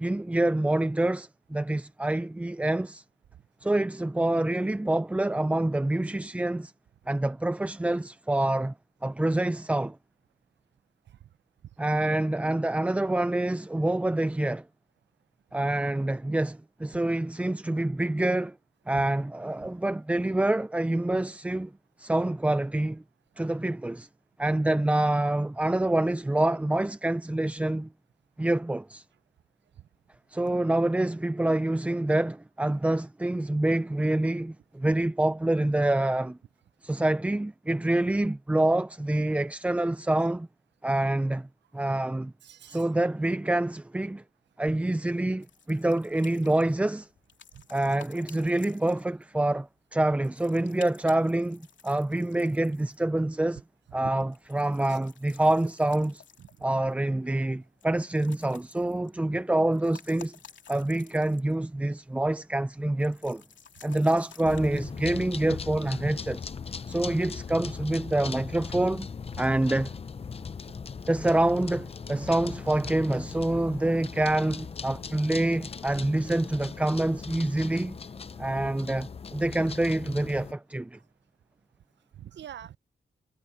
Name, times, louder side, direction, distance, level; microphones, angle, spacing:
voice 1, 0.0-3.0 3.6-6.7 7.1-8.7 9.0-10.0 11.8-14.6 15.5-18.6 18.9-21.7 22.0-23.0 23.4-24.1 24.4-27.9 28.4-29.1 30.3-36.4 36.8-40.5 40.8-41.5 41.7-42.3 42.6-44.2 44.6-47.1 47.7-53.6 53.9-56.2 56.6-60.4 60.7-63.4 63.8-66.5 66.9-69.1 69.4-69.9 71.1-78.0 78.4-81.0, right 1 dB, 5° right, 0.3 m, -26 dB
voice 2, 42.4-42.8 47.5-47.6 54.0-54.1 54.9-55.0 57.3-57.4 82.1-82.8, right 10 dB, 75° right, 0.6 m, -44 dB
sound 1, 45.4-49.4 50.2-53.3 54.2-56.9 57.8-59.2 59.6-61.6 61.9-62.0 63.0-64.8, left 7 dB, 80° left, 2.9 m, -54 dB
sound 2, 64.5-80.5, left 5 dB, 30° left, 0.6 m, -39 dB
wide cardioid pair, 140°, 19 cm